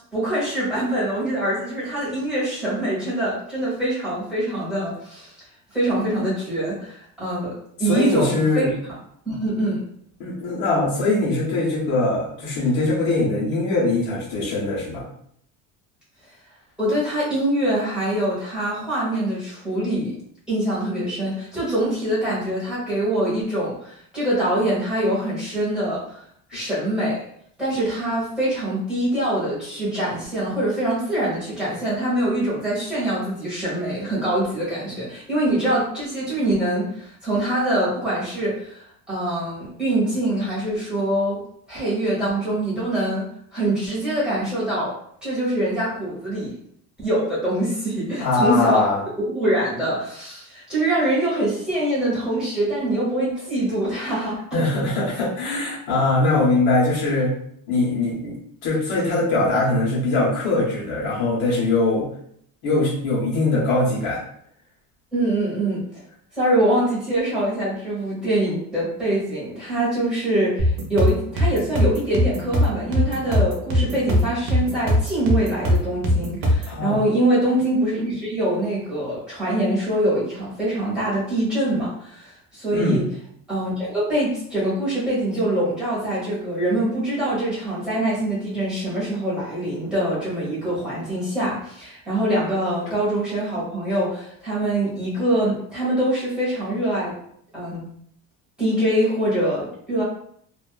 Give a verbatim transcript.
不愧是坂本龙一的儿子，就是他的音乐审美真的真的非常非常的非常非常的绝，呃，以所以你一种非是，嗯嗯嗯。嗯，那所以你是对这个，就是你对这部电影的音乐的印象是最深的，是吧？我对他音乐还有他画面的处理印象特别深，就总体的感觉，他给我一种这个导演他有很深的审美，但是他非常低调的去展现了，或者非常自然的去展现了，他没有一种在炫耀自己审美很高级的感觉，因为你知道这些就是你能从他的不管是嗯运镜还是说配乐当中，你都能很直接的感受到，这就是人家骨子里有的东西，从小耳啊，濡目染的，就是让人又很鲜艳的同时，但你又不会嫉妒他。啊，那我明白，就是你你你就是所以他的表达可能是比较克制的，然后但是又又是有一定的高级感。嗯嗯嗯，sorry，我忘记介绍一下这部电影的背景。它就是有一，它也算有一点点科幻吧，因为它的故事背景发生在近未来的东京。然后，因为东京不是一直有那个传言说有一场非常大的地震嘛，所以，嗯，嗯、整个背整个故事背景就笼罩在这个人们不知道这场灾难性的地震什么时候来临的这么一个环境下。然后两个高中生好朋友，他们一个他们都是非常热爱嗯 D J 或者热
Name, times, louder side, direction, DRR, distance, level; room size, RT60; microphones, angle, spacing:
voice 1, 0.1-5.3 5.7-8.7 9.2-9.8 16.8-20.2 20.5-26.2 26.5-27.2 27.6-41.4 41.7-46.6 47.0-48.8 49.2-54.4 65.1-66.0 66.3-83.1 83.5-97.2 97.5-97.9 98.6-100.0, right 1 dB, ahead, -10 dB, 1.2 m, -24 dB
voice 2, 7.9-8.7 10.2-15.1 26.5-26.6 48.2-49.0 54.5-57.3 57.7-58.3 58.6-62.1 62.6-64.2 76.7-77.0 82.7-83.1, left 2 dB, 70° left, -4 dB, 1.0 m, -22 dB
sound 1, 70.6-76.8, left 1 dB, 85° right, 0.8 m, -21 dB
2.5 x 2.3 x 2.3 m, 0.67 s
cardioid pair, 160°, 35 cm